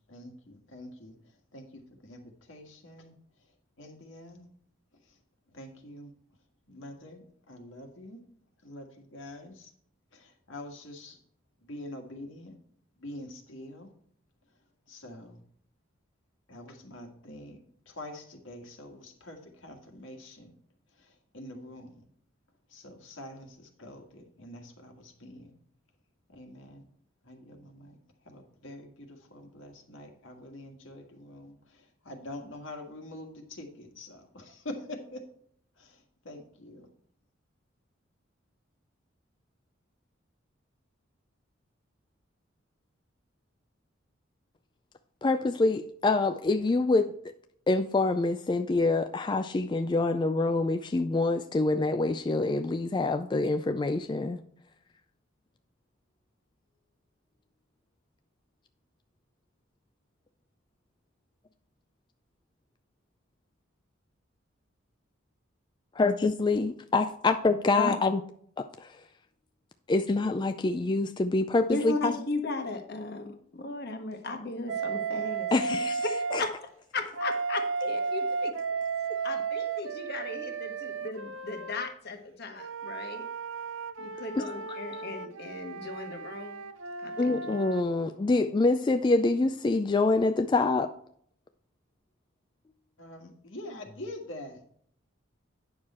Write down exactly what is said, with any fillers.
Thank you, thank you. Thank you for the invitation, India. Thank you, Mother. I love you. I love you guys. I was just being obedient, being still. So that was my thing twice today. So it was perfect confirmation in the room. So silence is golden, and that's what I was being. Amen. I yield my mic. Have a very beautiful and blessed night. I really enjoyed the room. I don't know how to remove the ticket, so thank you. Purposely, um, if you would inform Miss Cynthia how she can join the room if she wants to, and that way she'll at least have the information. Purposely, I, I forgot. I, it's not like it used to be. Purposely, it's like you gotta, um, Lord, I'm, I do it so fast. I think that you gotta hit the, two, the the dots at the top, right? You click on there and, and join the room. I think. Mm-mm. Did Miss Cynthia, did you see join at the top? Um, yeah, I did that.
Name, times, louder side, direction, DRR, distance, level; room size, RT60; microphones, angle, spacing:
voice 1, 0.1-3.5 3.8-4.5 5.0-5.2 5.5-6.1 6.7-8.2 8.6-9.7 10.1-11.2 11.6-12.6 13.0-13.9 14.9-15.4 16.5-17.6 17.9-20.5 20.9-22.1 22.7-25.5 26.3-26.9 27.2-35.2 35.8-36.9 93.0-94.6, left 1 dB, 75° left, 3 dB, 1.7 m, -45 dB
voice 2, 45.2-47.1 47.7-54.4 66.0-68.2 68.6-69.0 69.9-72.1 75.5-76.1 76.3-76.4 87.2-90.9, left 3 dB, 25° left, 8 dB, 0.3 m, -26 dB
voice 3, 71.7-75.5 76.0-76.1 76.4-76.5 76.9-78.5 79.2-83.3 84.0-86.7 87.0-87.4, left 3 dB, 55° left, 5 dB, 1.3 m, -36 dB
Wind instrument woodwind instrument, 74.7-76.5 77.1-81.9 82.6-87.8, right 5 dB, 85° right, 0.7 m, -34 dB
9.4 x 6.3 x 4.3 m, 0.64 s
head